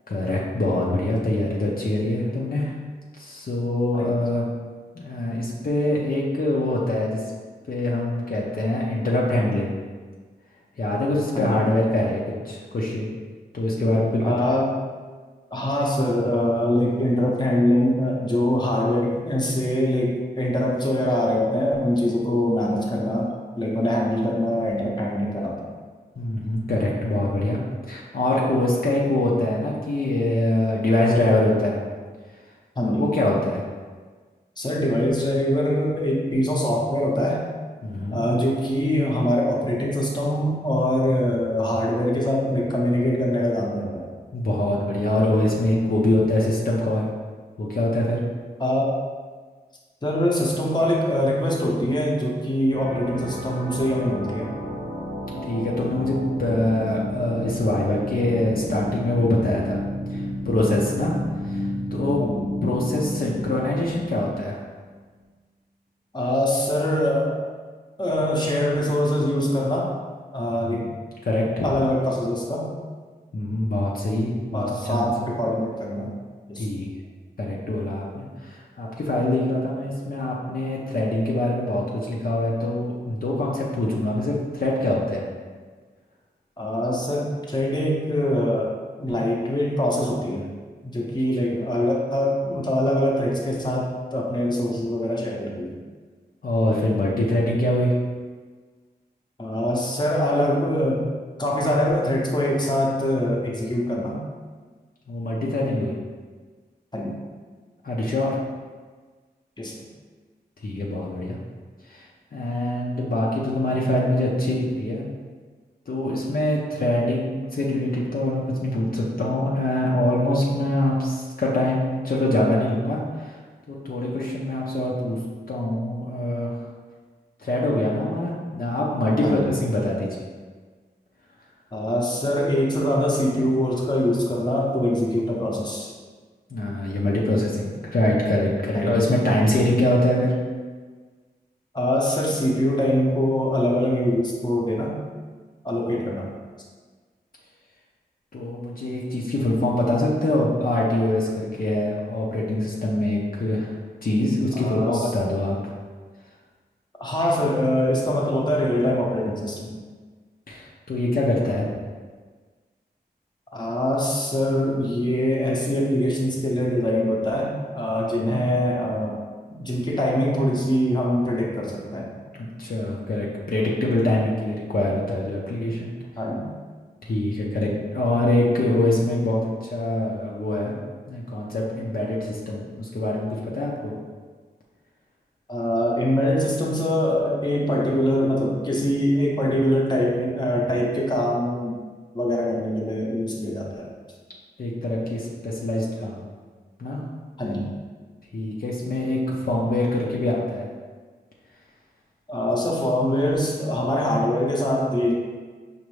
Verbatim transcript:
Correct, बहुत बढ़िया, तैयारी तो अच्छी करी है तुमने। सो इस पे एक वो होता है जिस पे हम कहते हैं इंटरप्ट हैंडलिंग, याद है कुछ इस पे? हार्डवेयर का है कुछ क्वेश्चन, तो इसके बारे में कुछ बताओ। आ, हाँ सर, लाइक इंटरप्ट हैंडलिंग जो हार्डवेयर से लाइक इंटरप्ट्स वगैरह आ रहे होते हैं उन चीज़ों को मैनेज करना, लाइक उन्हें हैंडल करना इंटरप्ट हैंडलिंग कराता है। करेक्ट, बहुत बढ़िया। और ओस का एक वो होता है ना कि डिवाइस ड्राइवर होता है, हाँ तो जी। वो क्या होता है? सर डिवाइस ड्राइवर एक पीस ऑफ सॉफ्टवेयर होता है हम्म। अ, जो कि हमारे ऑपरेटिंग सिस्टम और हार्डवेयर के साथ कम्युनिकेट करने का काम करता है। बहुत बढ़िया। और ओएस में एक वो भी होता है सिस्टम कॉल, वो क्या होता है फिर? अ, सर सिस्टम कॉल एक रिक्वेस्ट होती है जो कि ऑपरेटिंग सिस्टम से ही हमें मिलती है। ठीक है, तुमने मुझे अ, अ, इस वाइवा के स्टार्टिंग में वो बताया था, प्रोसेस ना, तो हाँ जी। प्रोसेस सिंक्रोनाइजेशन क्या होता है? अ, सर शेयर रिसोर्सेज यूज करना, लाइक करेक्ट। अलग अलग प्रोसेसेस का बहुत सही, बहुत अच्छा फास्ट आंसर। कोऑर्डिनेट करना। यस। ठीक है, करेक्ट बोला आपने। आपकी फाइल देख रहा था मैं, इसमें आपने थ्रेडिंग के बारे में बहुत कुछ लिखा हुआ है, तो दो कॉन्सेप्ट पूछूंगा मैं सिर्फ। थ्रेड क्या होता है? सर थ्रेड एक लाइट वेट प्रोसेस होती है जो कि लाइक अलग मतलब अलग अलग थ्रेड्स के साथ अपने रिसोर्सेज वगैरह शेयर करती है। और फिर मल्टी थ्रेडिंग क्या हुई? अ, सर अलग काफ़ी सारे थ्रेड्स को एक साथ एग्जीक्यूट करना। वो मल्टी थ्रेडिंग हुई। हाँ जी। Are sure? यस। ठीक है, बहुत बढ़िया। एंड बाकी तो तुम्हारी फाइल मुझे अच्छी दिख रही है, तो इसमें थ्रेडिंग से रिलेटेड तो और मैं कुछ नहीं पूछ सकता हूँ। ऑलमोस्ट मैं आपका टाइम चलो ज़्यादा नहीं लूँगा, तो थोड़े क्वेश्चन मैं आपसे और पूछता हूँ। थ्रेड हो गया ना हमारा ना, आप मल्टी हाँ जी। प्रोसेसिंग बता दीजिए। अ, सर एक से ज़्यादा सीपीयू कोर्स का यूज़ करना टू एग्जीक्यूट अ प्रोसेस। हाँ, ये मल्टी प्रोसेसिंग, राइट, करेक्ट हाँ करेक्ट। और जी। इसमें टाइम शेयरिंग क्या होता है फिर? अ, सर सीपीयू टाइम को अलग अलग यूजर्स को देना, अलोकेट करना। तो मुझे एक चीज़ की फुल फॉर्म बता सकते हो? आर टी ओ एस करके है ऑपरेटिंग सिस्टम में एक चीज़, उसकी फुल अ, फॉर्म स- बता दो आप। हाँ सर, अ, इसका मतलब होता है रियल टाइम ऑपरेटिंग सिस्टम। तो ये क्या करता है? आ, सर ये ऐसी एप्लीकेशंस के लिए डिज़ाइन होता है आ, जिन्हें आ, जिनकी टाइमिंग थोड़ी सी हम प्रिडिक्ट कर सकते हैं। अच्छा, करेक्ट, प्रेडिक्टेबल टाइमिंग के लिए रिक्वायर होता है जो एप्लीकेशन। हाँ जी। ठीक है, करेक्ट। और एक वो इसमें एक बहुत अच्छा वो है कॉन्सेप्ट, एम्बेडेड सिस्टम, उसके बारे में कुछ पता है आपको? एम्बेडेड सिस्टम्स एक पर्टिकुलर मतलब किसी एक पर्टिकुलर टाइप टाइप के काम वगैरह करने के लिए यूज़ किया जाता है। एक तरह की स्पेशलाइज्ड काम ना। हाँ जी। ठीक है, इसमें एक फर्मवेयर करके भी आता है। आ, सर फर्मवेयर्स हमारे हार्डवेयर के साथ डील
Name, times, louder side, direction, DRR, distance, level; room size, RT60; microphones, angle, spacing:
voice 1, 0.1-2.7 3.2-4.5 4.9-7.2 7.7-9.7 10.8-13.1 13.5-14.3 26.2-27.6 27.9-31.8 32.9-33.6 37.8-38.2 44.3-47.1 47.6-48.2 55.3-59.8 60.1-61.2 61.5-61.6 61.9-62.2 62.6-64.6 70.6-70.9 71.2-71.7 73.3-75.3 76.6-76.9 77.4-85.3 91.4-91.7 96.4-98.0 105.1-106.0 107.8-108.4 110.6-111.4 111.9-112.1 112.3-115.1 115.9-123.4 123.7-125.2 125.5-126.6 127.4-130.2 136.5-140.3 148.3-153.7 154.0-155.6 160.5-161.7 168.0-168.4 172.4-175.9 177.0-180.7 181.1-183.9 194.6-196.2 196.8-197.0 198.3-200.7, left 1 dB, 60° left, -4 dB, 0.6 m, -24 dB
voice 2, 14.2-14.8 15.5-25.7 32.8-33.0 34.6-37.4 38.1-44.1 48.6-48.9 50.0-54.5 62.2-62.4 66.1-67.4 68.0-69.9 70.3-70.9 71.6-72.8 74.5-76.1 76.5-76.7 86.6-90.5 90.8-95.8 99.4-101.1 101.4-104.2 106.9-107.2 109.6-109.8 129.2-129.6 131.7-135.9 138.7-139.0 141.7-145.0 145.6-146.3 154.5-155.1 157.0-159.7 163.5-169.2 169.5-172.1 176.2-176.6 185.5-191.8 192.1-193.9 197.4-197.7 202.3-205.1, left 1 dB, 25° left, -3 dB, 0.8 m, -23 dB
sound 1, 52.7-64.5, equal, 70° right, 1.0 m, -31 dB
5.0 x 2.6 x 3.1 m, 1.4 s
wide cardioid pair, 60°, 17 cm